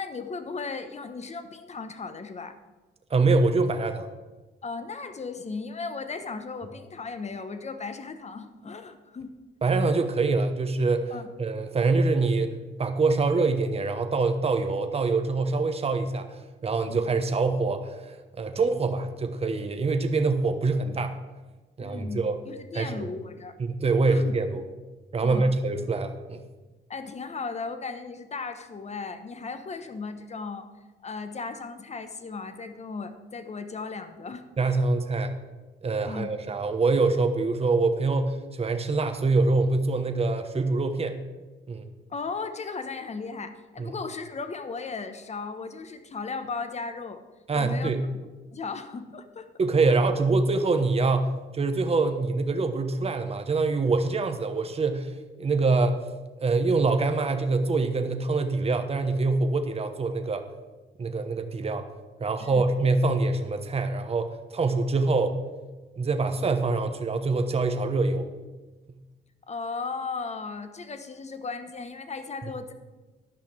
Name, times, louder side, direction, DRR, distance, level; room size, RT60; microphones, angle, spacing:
voice 1, 0.0-2.6 4.6-9.3 11.1-11.3 16.9-17.0 21.8-23.6 24.1-24.3 25.2-25.5 26.9-30.7 31.0-34.8 36.1-36.3 42.1-47.2 47.5-47.9 48.5-49.5 49.9-50.0 62.4-62.6 69.5-72.7, left 4 dB, 35° left, 9 dB, 1.1 m, -36 dB
voice 2, 3.1-4.1 9.6-11.1 11.4-12.5 12.8-16.3 16.6-21.2 21.8-22.4 22.7-23.1 23.6-24.6 25.1-26.4 34.6-35.3 35.8-41.2 41.7-41.9 43.8-43.9 47.5-48.0 49.6-55.1 55.4-56.0 56.4-60.4 61.0-61.9 62.2-65.4 66.0-68.3, right 3 dB, 30° right, 7 dB, 1.1 m, -25 dB
11.0 x 5.8 x 7.3 m, 1.2 s
cardioid pair, 90°, 20 cm